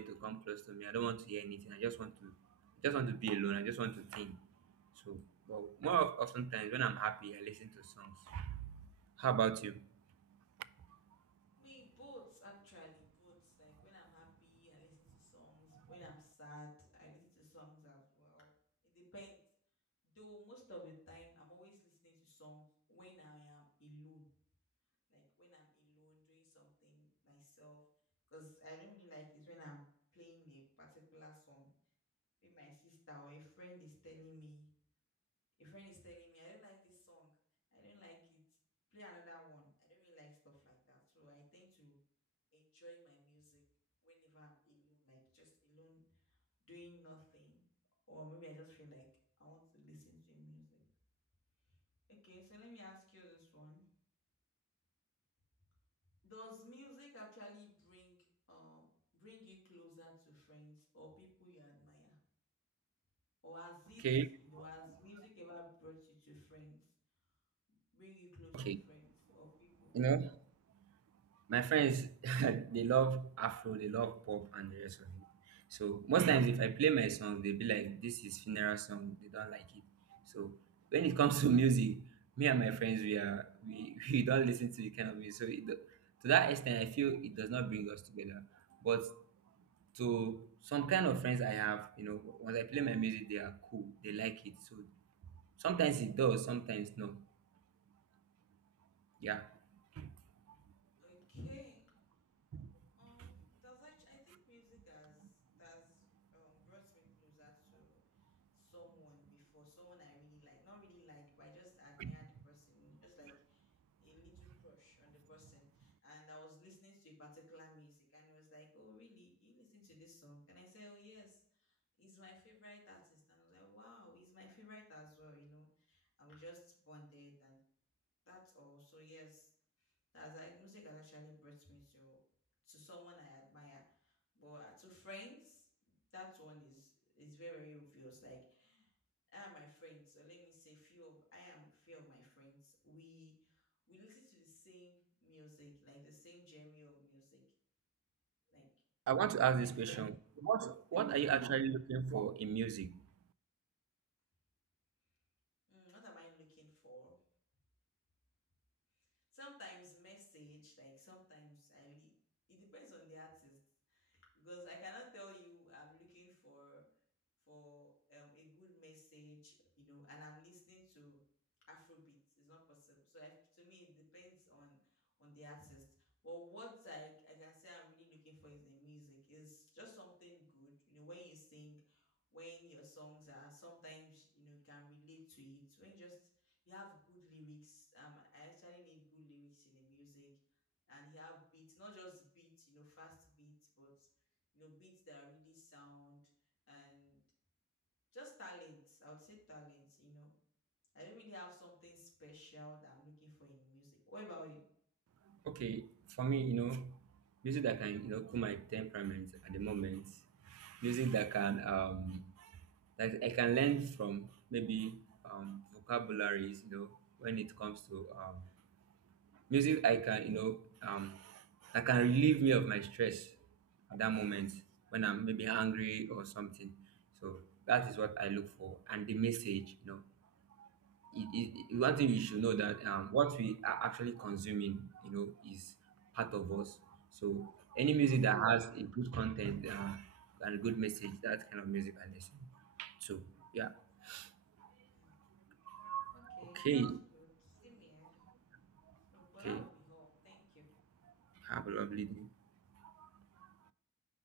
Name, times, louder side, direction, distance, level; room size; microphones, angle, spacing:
voice 1, 0.0-2.3 2.8-4.4 5.1-8.6 9.2-9.9 64.0-64.3 68.5-68.8 69.9-70.4 71.5-75.3 75.7-79.6 80.1-80.6 80.9-82.0 82.4-85.9 86.2-88.5 88.8-89.2 90.0-94.9 95.6-97.2 99.2-99.5 100.0-100.1 102.5-102.7 103.2-103.3 112.0-112.1 149.1-150.1 150.4-153.0 205.5-205.9 206.2-206.9 207.4-210.0 210.5-212.5 213.0-216.9 217.2-218.4 219.5-223.3 223.9-224.6 224.9-226.9 227.2-227.4 227.7-230.0 230.6-230.7 231.0-235.7 236.1-236.8 237.2-240.1 240.4-242.5 242.8-243.3 243.5-244.3 245.7-247.0 249.4-249.6 251.4-252.3 252.8-253.1, right 8 dB, 80° right, 0.3 m, -35 dB
voice 2, 11.6-18.5 18.8-19.4 20.1-24.3 25.1-27.8 28.3-29.8 30.1-31.7 32.4-34.7 35.6-37.3 37.7-38.4 38.9-41.9 42.5-43.6 44.0-46.0 46.7-47.6 48.1-49.1 49.4-50.8 52.1-53.9 56.2-58.2 58.5-58.9 59.1-62.2 63.4-64.1 64.4-66.8 67.7-70.0 101.0-101.9 103.0-105.2 105.6-106.0 106.3-108.0 108.6-113.6 114.0-121.4 122.0-127.6 128.3-129.5 130.1-132.2 132.6-138.9 139.3-147.4 148.5-148.7 149.6-150.0 151.1-151.3 155.7-157.2 159.3-162.1 162.5-163.5 163.9-166.8 167.5-171.2 171.7-174.8 175.2-175.8 176.2-182.0 182.3-186.2 186.4-190.3 190.9-194.1 194.5-196.2 196.7-197.2 198.1-200.3 200.9-204.6 237.8-238.0 238.3-238.5 244.9-245.2 246.1-248.2 249.1-250.7, equal, 65° left, 2.3 m, -57 dB
5.4 x 4.2 x 5.3 m
head